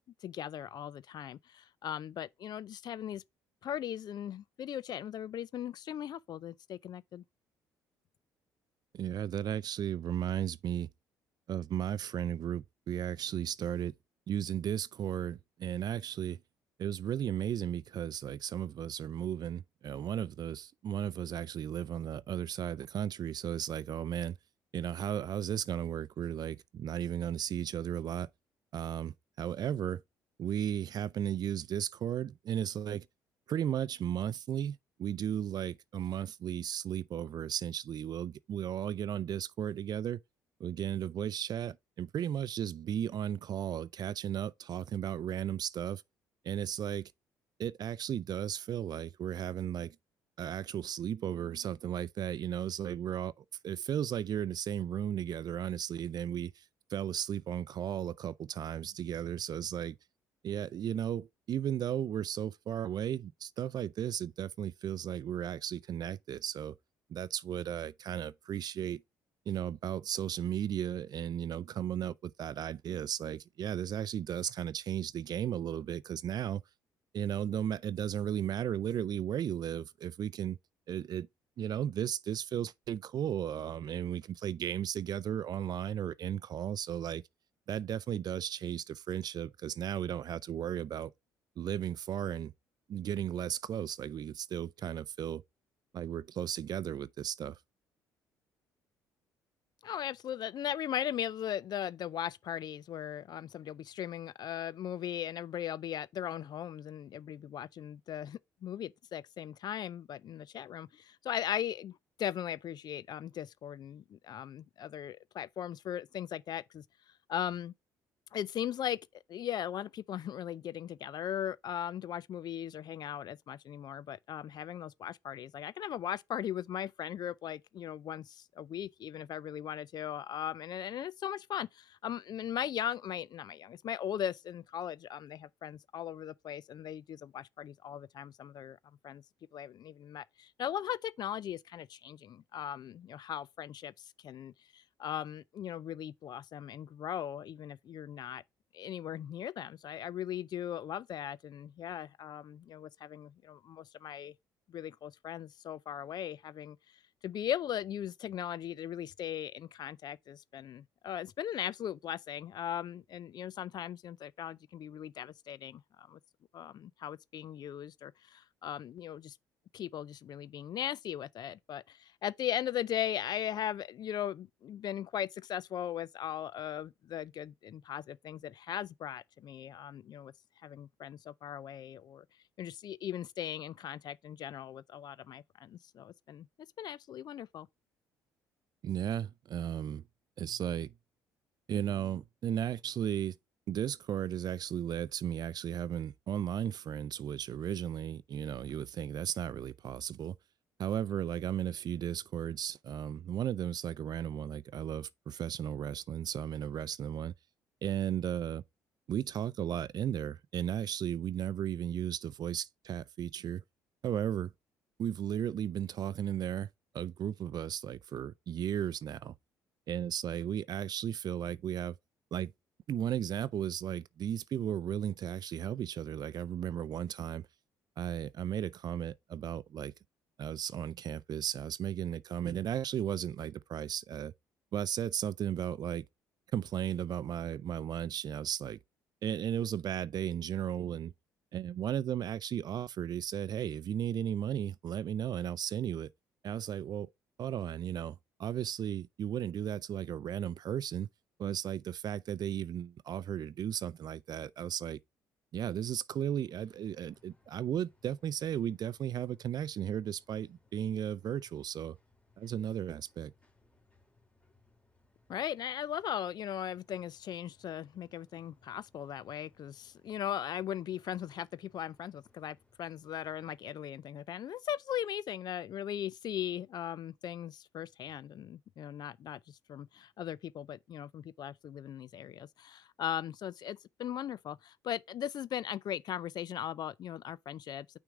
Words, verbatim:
together all the time. Um, but, you know, just having these parties and video chatting with everybody's been extremely helpful to stay connected. Yeah, that actually reminds me of my friend group. We actually started using Discord, and actually, it was really amazing because like some of us are moving. Uh, one of those, one of us actually live on the other side of the country, so it's like, oh man, you know how how's this gonna work? We're like not even gonna see each other a lot. Um, however, we happen to use Discord, and it's like pretty much monthly. We do like a monthly sleepover essentially. We'll g- we'll all get on Discord together. We'll get into voice chat and pretty much just be on call, catching up, talking about random stuff. And it's like it actually does feel like we're having like an actual sleepover or something like that. You know, it's like we're all it feels like you're in the same room together, honestly. Then we fell asleep on call a couple times together. So it's like, yeah, you know, even though we're so far away, stuff like this, it definitely feels like we're actually connected. So that's what I kind of appreciate, you know, about social media and, you know, coming up with that idea. It's like, yeah, this actually does kind of change the game a little bit because now, you know, no, ma- it doesn't really matter literally where you live. If we can, it, it you know, this this feels pretty cool. Um, and we can play games together online or in call. So like that definitely does change the friendship because now we don't have to worry about living far and getting less close. Like we could still kind of feel like we're close together with this stuff. Oh, absolutely. And that reminded me of the the the watch parties where um somebody will be streaming a movie and everybody will be at their own homes and everybody be watching the movie at the exact same time, but in the chat room. So I, I definitely appreciate um Discord and um other platforms for things like that because um it seems like yeah, a lot of people aren't really getting together um to watch movies or hang out as much anymore, but um having those watch parties, like I can have a watch party with my friend group like, you know, once a week even if I really wanted to. Um and, it- and it's so much fun. Um and my young my not my youngest, my oldest in college, um they have friends all over the place and they do the watch parties all the time with some of their um, friends, people I haven't even met. And I love how technology is kind of changing um you know how friendships can um, you know, really blossom and grow, even if you're not anywhere near them. So I, I really do love that. And yeah, um, you know, with having, you know, most of my really close friends so far away, having to be able to use technology to really stay in contact has been, uh, it's been an absolute blessing. Um, and, you know, sometimes, you know, technology can be really devastating um, with um, how it's being used or, um, you know, just people just really being nasty with it. But at the end of the day, I have, you know, been quite successful with all of the good and positive things it has brought to me. Um, you know, with having friends so far away, or you know, just e- even staying in contact in general with a lot of my friends. So it's been it's been absolutely wonderful. Yeah. Um, it's like, you know, and actually, Discord has actually led to me actually having online friends, which originally, you know, you would think that's not really possible. However, like I'm in a few Discords. Um, one of them is like a random one. Like I love professional wrestling, so I'm in a wrestling one, and uh, we talk a lot in there. And actually, we never even used the voice chat feature. However, we've literally been talking in there, a group of us, like for years now, and it's like we actually feel like we have like one example is like these people are willing to actually help each other. Like I remember one time I I made a comment about like I was on campus. I was making a comment. It actually wasn't like the price. Uh, but I said something about like complained about my my lunch, and I was like, and, and it was a bad day in general. And and one of them actually offered. He said, "Hey, if you need any money, let me know, and I'll send you it." And I was like, "Well, hold on. You know, obviously you wouldn't do that to like a random person." But it's like the fact that they even offer to do something like that, I was like, yeah, this is clearly, I, I, I I would definitely say we definitely have a connection here despite being uh, virtual. So that's another aspect. Right, and I I love how, you know, everything has changed to make everything possible that way. Because you know, I wouldn't be friends with half the people I'm friends with because I have friends that are in, like, Italy and things like that, and it's absolutely amazing to really see, um, things firsthand and, you know, not not just from other people, but, you know, from people actually living in these areas. Um, so it's it's been wonderful, but this has been a great conversation all about, you know, our friendships,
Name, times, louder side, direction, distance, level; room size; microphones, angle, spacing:
voice 1, 0.2-3.2 3.6-7.2 99.8-116.8 117.3-117.7 118.3-119.0 119.3-138.8 139.0-139.2 139.5-148.4 148.7-154.3 154.7-156.8 157.2-166.2 166.5-169.4 169.7-180.3 180.6-182.2 182.6-186.5 186.8-187.7 265.3-288.0, left 10 dB, 55° left, 0.4 m, -38 dB
voice 2, 8.9-10.9 11.5-13.9 14.3-16.4 16.8-24.4 24.7-28.3 28.7-30.0 30.4-33.1 33.5-40.2 40.6-46.0 46.4-47.1 47.6-50.0 50.4-56.6 56.9-59.9 60.4-66.8 67.1-69.0 69.5-76.6 77.1-80.6 80.9-81.3 81.6-87.2 87.7-91.1 91.6-92.5 92.9-95.4 95.9-97.6 188.8-190.0 190.4-190.9 191.7-193.4 193.7-200.4 200.8-207.3 207.8-208.6 209.1-213.6 214.0-214.5 215.0-216.7 216.9-219.3 219.9-221.9 222.3-222.5 222.9-227.4 228.0-229.9 230.4-234.3 234.7-236.0 236.5-238.8 239.2-241.1 241.5-246.1 246.4-247.1 247.4-251.1 251.4-255.0 255.5-262.0 262.4-263.3, right 10 dB, 50° right, 0.4 m, -35 dB
sound 1, 256.3-273.6, left 3 dB, 15° left, 2.1 m, -69 dB
5.9 x 3.6 x 4.7 m
hypercardioid pair, 60°, 9 cm